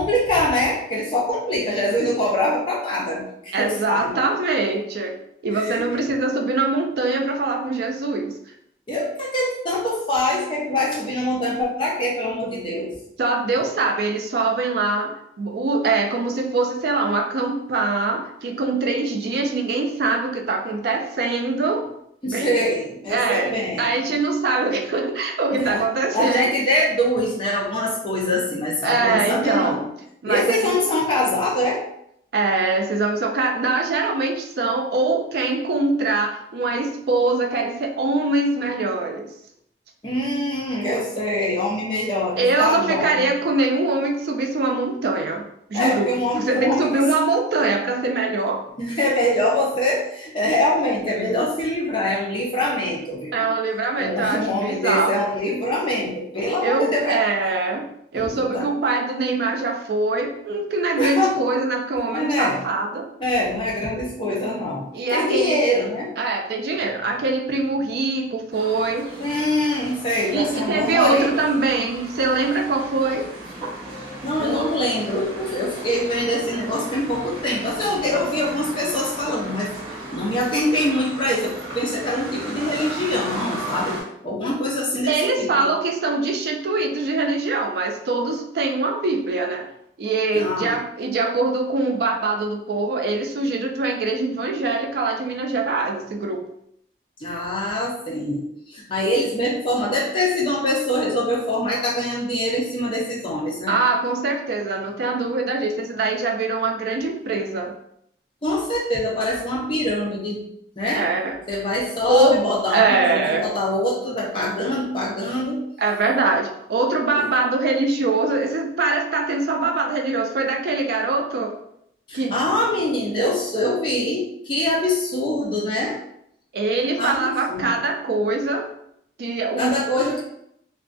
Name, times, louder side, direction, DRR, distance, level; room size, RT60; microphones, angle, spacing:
voice 1, 0.0-4.3 5.5-6.0 8.9-12.9 22.2-23.9 25.5-25.8 26.1-29.9 30.3-31.8 40.0-43.2 45.7-47.0 48.8-53.3 54.0-57.2 58.1-58.6 61.0-61.4 62.1-62.6 63.2-66.1 69.1-71.3 74.2-84.0 84.2-85.5 90.3-90.8 97.2-103.8 108.4-110.4 110.8-111.0 111.5-115.6 117.1-117.2 122.1-126.0 127.0-127.7 129.6-130.2, left 1 dB, 30° left, -4 dB, 0.6 m, -24 dB
voice 2, 3.5-5.2 5.4-8.3 13.2-15.1 15.4-21.9 22.3-22.6 23.1-26.5 28.8-29.8 30.2-30.7 32.3-39.3 42.4-45.4 45.7-46.1 46.4-48.7 53.3-55.2 56.6-57.8 58.1-63.1 64.9-65.6 66.2-69.1 70.2-73.3 74.4-74.8 85.1-89.7 90.0-96.4 103.7-107.7 111.0-111.3 112.1-112.4 112.7-113.5 115.8-121.5 122.1-122.4 126.5-128.7 129.2-130.2, right 3 dB, 60° right, 3 dB, 0.3 m, -23 dB
sound 1, 68.5-84.0, right 1 dB, 25° right, 0.8 m, -35 dB
2.4 x 2.3 x 2.4 m, 0.72 s
head